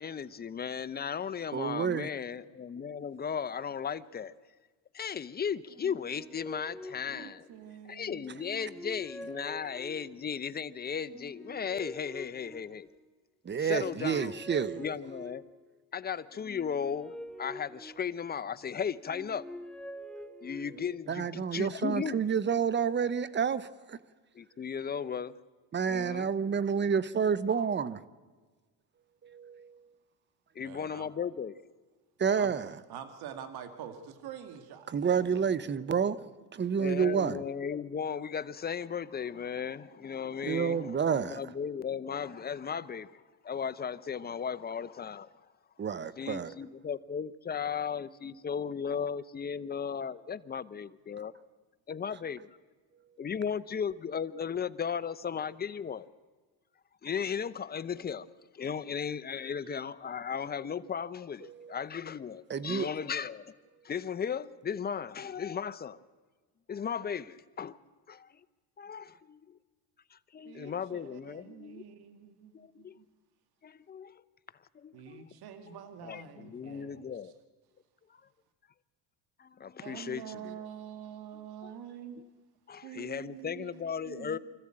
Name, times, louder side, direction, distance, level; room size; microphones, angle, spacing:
voice 1, 0.0-4.3 4.9-7.5 7.9-12.9 13.6-14.4 14.8-15.4 15.9-19.5 20.4-22.2 24.3-25.3 25.9-26.2 30.5-31.5 36.8-45.3 46.2-51.3 51.9-52.5 53.2-56.1 57.0-58.3 58.5-63.5 63.8-66.0 66.7-67.8 68.1-68.3 68.8-69.6 70.1-71.8 72.5-73.0 73.6-74.1 74.7-75.2 76.0-77.3 79.4-80.5 81.6-81.7 82.7-84.4, left 7 dB, 25° left, 0.7 m, -36 dB
voice 2, 1.5-2.1 13.4-14.9 20.1-20.3 21.1-24.0 25.7-27.9 29.2-29.7 32.2-32.7 34.9-37.4 40.4-41.4 45.8-46.5 61.4-61.7 62.5-62.9, right 6 dB, 25° right, 0.8 m, -29 dB
sound 1, 5.7-7.8 8.3-10.3 11.0-13.2 13.6-15.7 16.4-18.5 19.0-21.0, equal, ahead, 1.1 m, -46 dB
voice 3, 7.1-8.3 8.5-8.6 30.6-31.1 32.3-35.6 70.4-73.1 74.9-77.3 79.8-82.2 82.8-84.4, right 9 dB, 65° right, 2.0 m, -46 dB
25.5 x 14.0 x 8.8 m
supercardioid pair, 95°, 41 cm